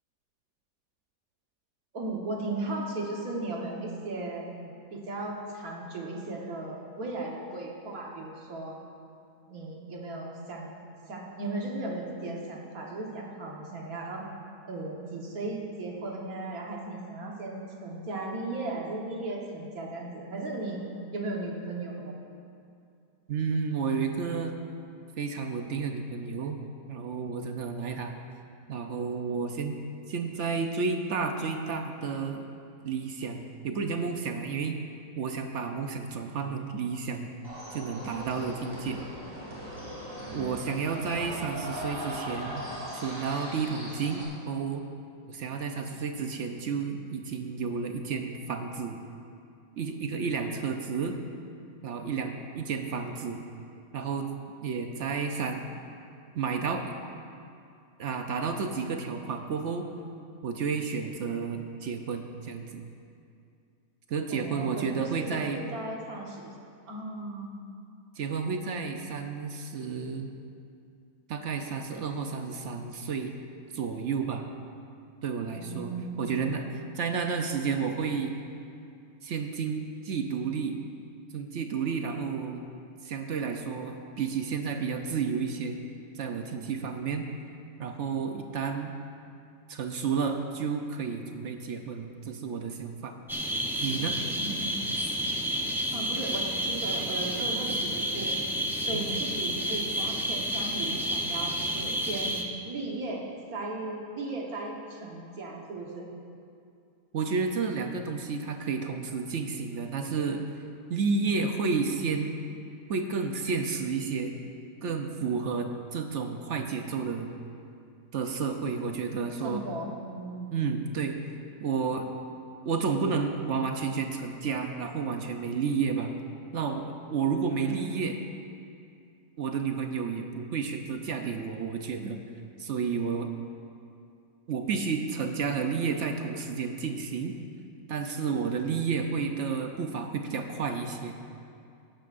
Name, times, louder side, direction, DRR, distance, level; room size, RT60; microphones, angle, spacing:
voice 1, 1.9-8.8 9.5-10.7 11.1-14.2 14.7-20.8 21.1-22.2 64.3-66.5 66.9-67.6 75.5-77.2 94.4-94.7 95.9-98.4 98.8-103.2 103.5-106.1 119.4-120.9 127.6-127.9, right 2 dB, 90° right, -1 dB, 1.8 m, -36 dB
voice 2, 23.3-24.6 25.2-26.6 26.9-28.1 28.7-29.8 30.1-32.4 32.8-34.8 35.2-37.3 37.7-39.0 40.3-42.6 42.9-44.9 45.3-49.0 49.8-51.2 51.8-53.4 53.9-54.3 54.6-55.6 56.3-56.8 58.0-59.9 60.4-62.8 64.1-65.6 68.2-70.3 71.3-73.3 73.7-74.5 75.2-75.9 76.2-76.6 77.0-78.3 79.2-80.8 81.3-82.6 83.0-85.8 86.1-87.2 87.8-88.9 89.7-93.2 93.8-94.2 98.9-99.1 107.1-110.4 110.9-112.4 112.9-114.3 114.8-117.3 118.1-119.6 120.5-121.2 121.6-122.1 122.6-126.1 126.5-128.2 129.4-132.2 132.6-133.3 134.5-137.4 137.9-141.1, right 5 dB, 60° right, 5 dB, 0.9 m, -31 dB
sound 1, 37.4-44.2, equal, 40° right, 2.5 m, -39 dB
sound 2, 93.3-102.4, equal, ahead, 0.5 m, -30 dB
15.5 x 11.5 x 2.5 m, 2.5 s
omnidirectional pair, 1.5 m